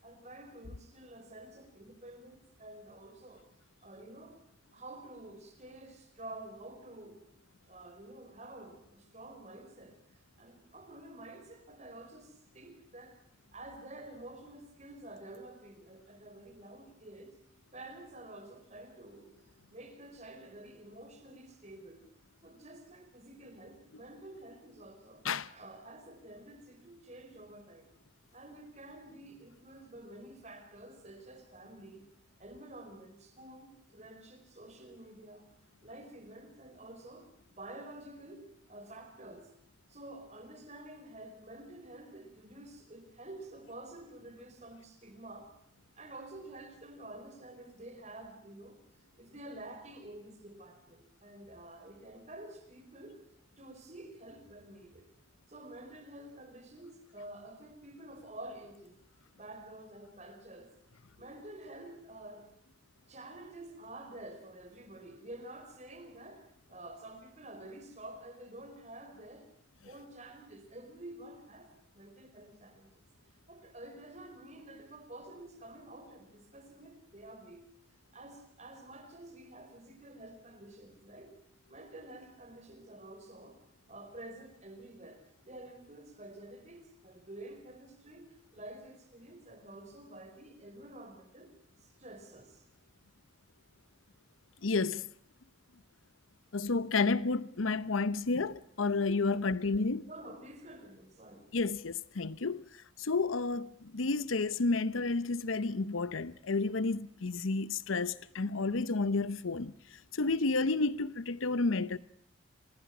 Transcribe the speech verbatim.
I'm trying to instill a sense of independence and also, uh, you know, how to stay strong, how to, uh, you know, have a strong mindset. And not only mindset, but I also think that as their emotional skills are developing at at a very young age, parents are also trying to make the child very emotionally stable. So just like physical health, mental health is also uh, has a tendency to change over time, and it can be influenced by many factors such as family, environment, school, friendship, social media, life events, and also biological uh, factors. So understanding health, mental health, it reduce it helps the person to reduce some stigma, and also it helps them to understand if they have, you know, if they are lacking in this department, and uh, it encourages people to seek help when needed. So mental health conditions uh, affect people of all ages, backgrounds, and cultures. Mental health uh, challenges are there for everybody. We are not saying that uh, some people are very strong and they don't have their own challenges. Everyone has mental health challenges. But uh, it does not mean that if a person is coming out and discussing it, they are weak. As, as much as we have physical health conditions, right? Mental health conditions are also uh, present everywhere. They are influenced by genetics, by brain chemistry, life experience, and also by the environmental stresses. Yes. So can I put my points here or uh, you are continuing? No, no, please continue. Sorry. Yes, yes, thank you. So, uh, these days, mental health is very important. Everyone is busy, stressed, and always on their phone. So, we really need to protect our mental.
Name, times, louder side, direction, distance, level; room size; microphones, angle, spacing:
voice 1, 0.0-3.5 3.8-4.4 4.7-7.2 7.6-13.2 13.5-17.4 17.7-19.3 19.7-22.0 22.4-27.9 28.3-32.0 32.4-35.5 35.8-39.5 39.9-45.5 45.9-53.2 53.6-55.1 55.5-59.0 59.4-60.7 61.2-62.5 63.1-69.5 69.8-73.0 73.5-77.6 78.1-81.4 81.7-83.6 83.9-91.5 91.8-92.6 99.3-99.7 100.1-101.5, right 1 dB, 35° right, 5.1 m, -50 dB
voice 2, 94.6-95.0 96.5-100.0 101.5-102.6 103.0-109.7 110.2-112.0, left 3 dB, 90° left, 0.8 m, -31 dB
26.0 x 20.5 x 6.0 m
head